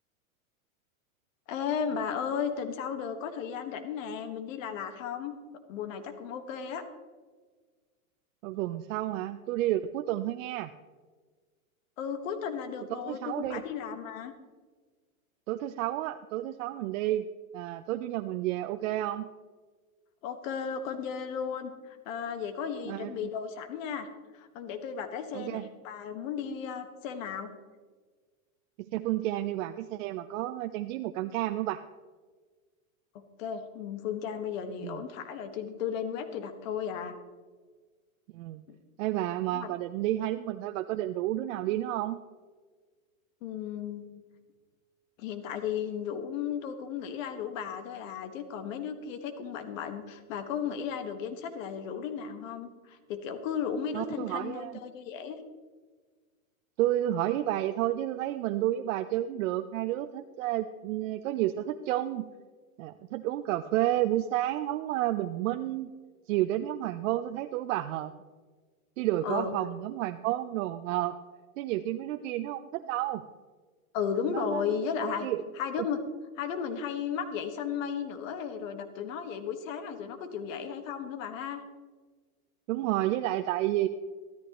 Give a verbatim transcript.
Ê bà ơi, tuần sau được có thời gian rảnh nè, mình đi Đà Lạt không? Mùa này chắc cũng ok á. Rồi tuần sau hả? Tôi đi được cuối tuần thôi nghe. Ừ, cuối tuần là được Tối thứ rồi, tôi sáu không đi. phải đi làm mà. Tối thứ sáu á, tối thứ sáu mình đi. À, tối chủ nhật mình về, ok không? Ok, con dê luôn. À, vậy có gì chuẩn À, bị đồ sẵn nha. Ừ, để tôi vào cái xe ok. này, bà muốn đi ờ, xe nào? Cái xe Phương Trang đi bà, cái xe mà có trang trí màu cam cam đó bà. Ok, ừ, Phương Trang bây giờ thì Ừ. ổn thỏa rồi, tôi, tôi lên web tôi đặt thôi à. Ừ. Ê bà mà bà định đi hai đứa mình thôi, bà có định rủ đứa nào đi nữa không? Ừ, hiện tại thì rủ tôi cũng nghĩ ra rủ bà thôi à, chứ còn mấy đứa kia thấy cũng bận bận. Bà có nghĩ ra được danh sách là rủ đứa nào không? Thì kiểu cứ rủ mấy đứa Không, thân tôi thân hỏi thôi chơi cho dễ. tôi, tôi hỏi với bà vậy thôi, chứ tôi thấy mình tôi với bà chơi cũng được. Hai đứa thích ờ, ừ, có nhiều sở thích chung. À, thích uống cà phê buổi sáng, ngắm ờ, bình minh, chiều đến ngắm hoàng hôn. Tôi thấy tôi với bà hợp. Đi đồi Ờ, Cao Hồng ngắm hoàng hôn đồ hợp, chứ nhiều khi mấy đứa kia nó không thích đâu. ừ đúng nó nó rồi, với lại hai, đi. hai đứa mình hai đứa mình hay mắc dậy sanh mây nữa, rồi đập tụi nó dậy buổi sáng rồi tụi nó có chịu dậy hay không nữa bà ha. Đúng rồi, với lại tại vì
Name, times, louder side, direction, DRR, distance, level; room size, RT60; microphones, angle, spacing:
voice 1, 1.5-5.3 5.7-6.8 12.0-14.3 20.2-24.1 24.3-27.5 33.4-37.2 38.7-38.8 39.5-39.7 43.4-44.2 45.2-55.4 69.2-69.5 73.9-75.3 75.6-76.0 76.4-81.6, left 7 dB, 65° left, 8 dB, 1.6 m, -35 dB
voice 2, 8.4-10.7 12.9-13.6 15.5-19.3 22.9-23.1 25.3-25.7 28.9-31.8 34.8-35.0 38.3-38.6 39.0-42.2 53.9-54.8 56.8-62.3 62.8-65.9 66.3-68.1 69.0-71.2 71.6-73.3 74.3-74.8 75.2-75.4 82.7-83.9, right 14 dB, 60° right, 9 dB, 0.6 m, -31 dB
13.5 x 13.0 x 3.0 m, 1.4 s
hypercardioid pair, 125°, 43 cm